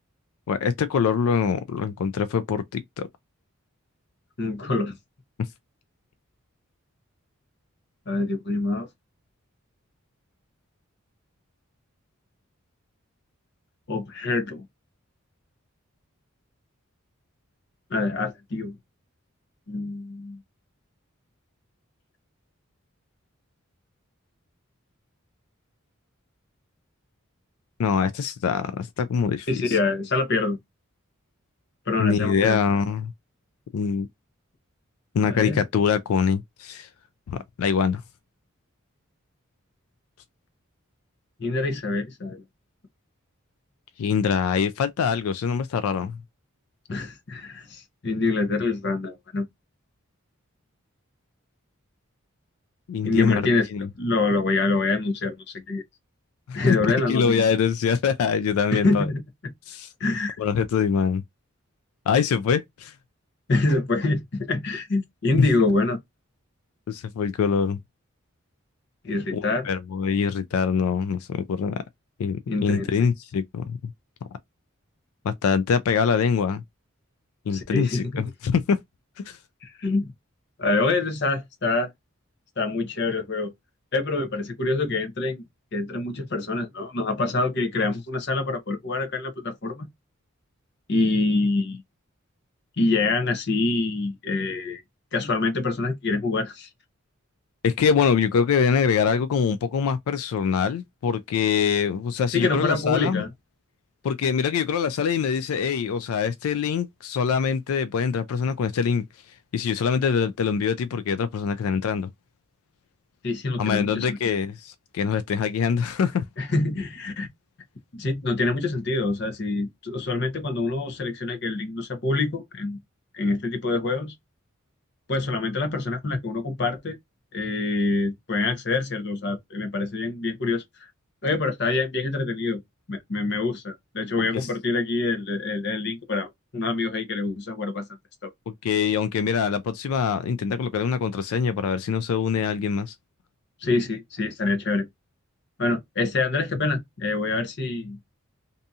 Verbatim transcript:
Bueno, este color lo, lo encontré fue por TikTok. Un color. A ver, dibujos animados. Objeto. A ver, adjetivo. Mm, No, este sí está, está como Sí, sí, difícil. a esa la pierdo. Perdón, Ni ese objeto. idea. Mm, A Una ver. caricatura, Connie. Ah, la iguana. Indra Isabel, Isabel. Indra, ahí falta algo, ese nombre está raro. India, Inglaterra, Irlanda. Bueno, India India Martínez, Martínez. lo, lo voy a, lo voy a denunciar, no sé qué es. De ¿Por Orena, qué no lo voy sé. a denunciar? Yo también, no. Por objeto de imán. Ay, se fue. Se fue. Índigo, bueno, Se fue el color. Uy, irritar, verbo irritar, no, no se me ocurre nada. In- intrínseco. Intrínseco. Ah, Bastante apegado a la lengua. Sí. Intrínseco. A ver, oye, está, está, está muy chévere el juego. Eh, pero me parece curioso que entren, que entren muchas personas, ¿no? Nos ha pasado que creamos una sala para poder jugar acá en la plataforma y, y llegan así eh, casualmente personas que quieren jugar. Es que, bueno, yo creo que deben agregar algo como un poco más personal, porque, o sea, si Sí, yo que no creo la fuera sala, pública. porque mira que yo creo la sala y me dice, hey, o sea, este link solamente pueden entrar personas con este link, y si yo solamente te, te lo envío a ti porque hay otras personas que están entrando, Sí, sí, no a tiene mucho menos de sentido. que, que nos estén hackeando. Sí, no tiene mucho sentido. O sea, si usualmente cuando uno selecciona que el link no sea público en, en este tipo de juegos, pues solamente las personas con las que uno comparte eh, pueden acceder, ¿cierto? O sea, me parece bien, bien curioso. Oye, pero está bien, bien entretenido. Me, me, me gusta. De hecho, voy a Aunque, es- compartir aquí el, el, el link para unos amigos ahí que les gusta jugar bastante esto. porque, aunque mira, la próxima intenta colocar una contraseña para ver si no se une a alguien más. Sí, sí, sí, estaría chévere. Bueno, este Andrés, qué pena. Eh, voy a ver si,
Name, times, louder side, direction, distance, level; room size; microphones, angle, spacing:
voice 1, 0.5-3.1 27.8-29.8 32.0-33.1 33.7-34.1 35.1-36.9 37.3-38.0 44.0-46.2 52.9-53.4 53.7-53.9 56.5-59.1 59.7-59.9 60.4-61.2 62.1-62.9 66.9-67.8 69.3-71.8 72.2-73.9 75.2-76.6 77.5-78.8 79.2-79.4 97.6-103.2 104.0-112.1 113.6-116.2 134.3-134.5 138.6-142.9, left 6 dB, 85° left, 0.3 m, -24 dB
voice 2, 4.4-4.9 8.1-8.9 13.9-14.7 17.9-18.8 19.7-20.4 29.5-30.6 31.9-32.6 35.2-35.6 41.4-42.4 46.9-49.5 53.0-53.7 54.0-55.8 56.5-57.5 58.7-59.5 60.0-60.4 63.5-66.0 69.0-69.7 72.5-72.9 77.5-78.2 79.6-80.1 80.6-81.9 82.6-83.5 83.9-85.4 85.7-89.9 90.9-91.8 92.8-94.8 95.1-96.7 102.3-103.3 113.2-114.2 116.4-117.3 117.9-122.8 123.1-124.1 125.1-127.0 127.3-130.6 131.2-132.6 132.9-137.9 138.2-138.3 143.6-144.9 145.6-148.0, left 3 dB, 50° left, 0.7 m, -26 dB
2.7 x 2.6 x 2.3 m
head